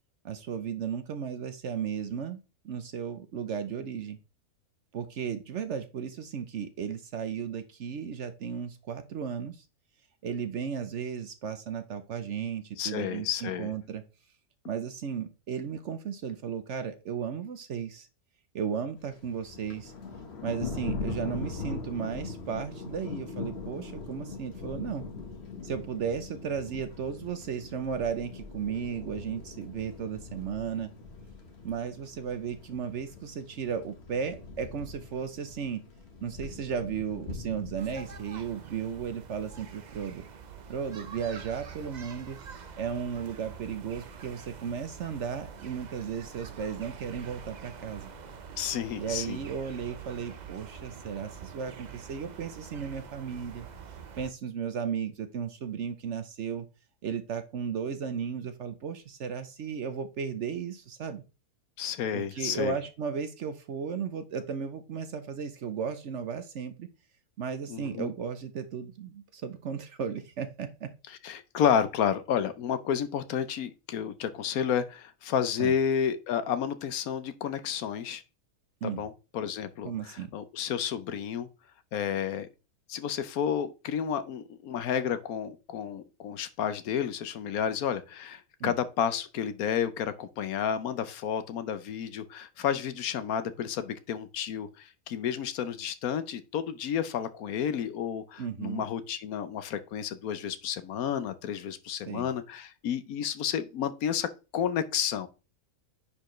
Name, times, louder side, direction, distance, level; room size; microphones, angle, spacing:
voice 1, 0.2-2.4 2.6-4.2 4.9-9.6 10.2-14.0 14.7-18.1 18.5-19.9 20.4-25.0 25.6-30.9 31.6-35.8 36.2-40.2 40.7-42.4 42.8-48.1 49.0-53.7 54.2-56.7 57.0-61.2 62.1-66.9 67.4-70.9 75.6-75.8 78.8-79.1 79.8-80.3 88.6-88.7 98.4-98.9 102.1-102.3, right 7 dB, 60° right, 0.9 m, -35 dB
voice 2, 12.8-13.7 48.6-49.4 61.8-62.7 67.7-68.1 71.2-78.2 78.8-81.5 81.9-82.5 82.9-105.3, left 8 dB, 70° left, 1.1 m, -31 dB
Thunder, 19.0-38.2, left 4 dB, 45° left, 1.5 m, -41 dB
sound 1, 37.8-54.3, right 6 dB, 75° right, 0.4 m, -46 dB
9.7 x 4.4 x 3.1 m
omnidirectional pair, 1.6 m